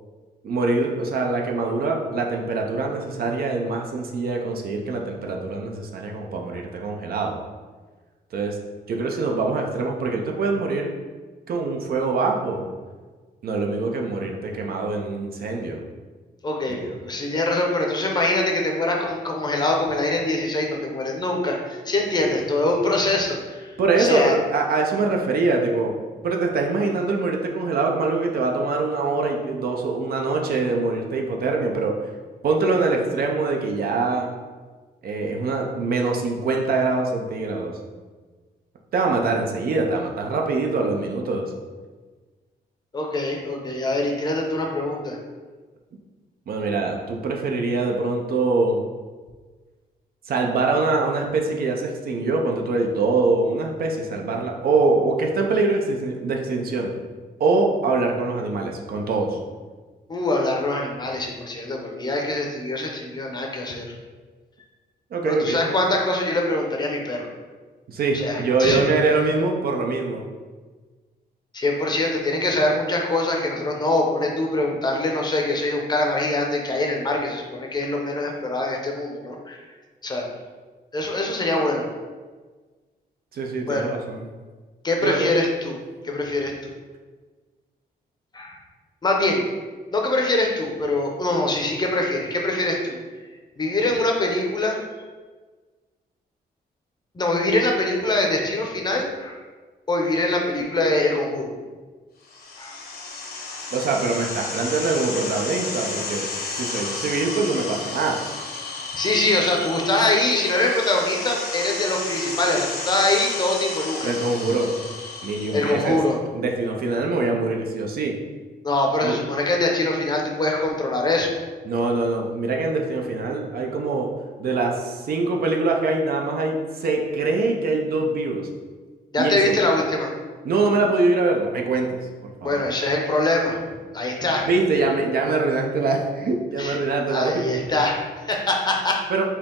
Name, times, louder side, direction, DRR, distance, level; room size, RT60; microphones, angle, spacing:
voice 1, 0.4-7.4 8.3-8.6 8.9-10.9 11.5-12.7 13.4-15.8 16.7-17.0 23.8-25.9 26.2-32.0 32.4-34.3 35.0-37.7 38.9-41.5 46.5-48.8 50.3-56.9 57.4-59.4 65.1-65.6 67.9-70.2 83.3-84.2 85.0-85.4 103.7-106.3 106.6-108.2 114.0-114.7 115.2-116.0 116.3-118.2 119.0-119.2 121.7-124.1 124.4-128.5 129.2-129.6 130.4-132.6 134.4-137.4 139.1-139.2, right 3 dB, 65° right, 1 dB, 0.6 m, -23 dB
voice 2, 16.4-24.3 42.9-45.2 60.1-64.0 65.2-67.2 68.1-68.8 71.5-79.6 80.0-80.3 80.9-81.9 83.7-83.9 84.8-85.8 86.0-86.7 88.3-88.6 89.0-89.4 89.9-93.0 93.6-94.8 97.1-99.4 99.9-101.5 102.6-102.8 108.9-114.1 115.5-116.2 118.6-121.3 129.1-130.1 132.4-133.6 133.9-134.5 136.6-136.8 137.1-139.0, left 2 dB, 25° left, 1 dB, 0.6 m, -23 dB
sound 1, 102.3-116.0, left 3 dB, 65° left, 0.8 m, -32 dB
4.5 x 2.9 x 3.7 m, 1.4 s
wide cardioid pair, 155°, 17 cm